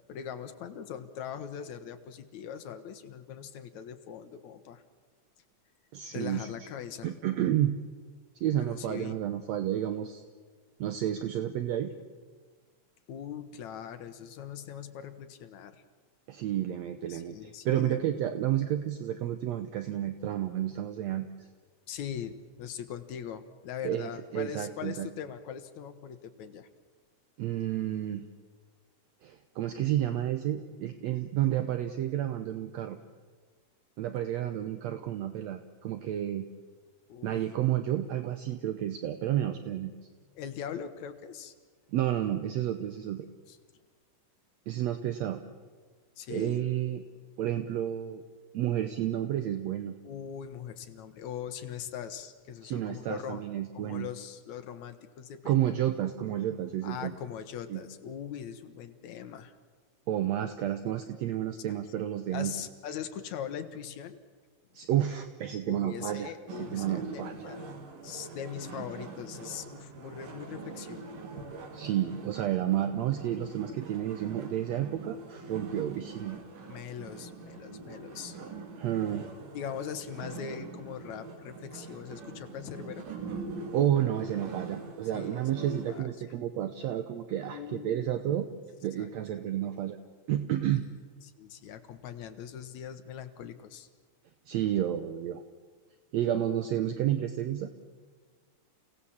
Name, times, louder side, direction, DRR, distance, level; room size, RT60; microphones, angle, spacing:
voice 1, 0.1-4.8 6.1-7.1 8.6-9.2 13.1-15.8 17.1-18.0 21.9-26.7 37.1-37.5 40.4-41.5 43.5-43.6 46.2-46.6 50.0-53.4 53.7-55.7 56.8-59.5 62.3-64.2 65.7-67.8 68.0-71.0 76.7-78.4 79.5-83.1 85.1-85.4 85.9-86.1 87.5-88.1 89.0-89.1 91.4-93.9, left 8 dB, 70° left, 9 dB, 2.4 m, -41 dB
voice 2, 5.9-6.5 7.0-7.8 8.4-10.2 10.8-11.9 16.3-21.3 23.8-25.1 27.4-28.2 29.2-33.0 34.0-36.5 37.2-39.9 41.9-43.3 44.7-45.4 46.3-47.0 47.4-48.2 48.5-50.0 52.6-54.1 55.5-57.1 57.7-57.8 60.1-62.5 64.7-66.3 66.6-67.6 71.7-76.4 78.8-79.3 83.7-88.5 88.8-90.0 90.3-90.8 94.5-95.4 96.1-97.7, right 11 dB, 70° right, 9 dB, 1.9 m, -31 dB
sound 1, 66.5-86.0, right 3 dB, 85° right, 4.0 m, -43 dB
29.5 x 17.5 x 7.2 m, 1.5 s
omnidirectional pair, 3.6 m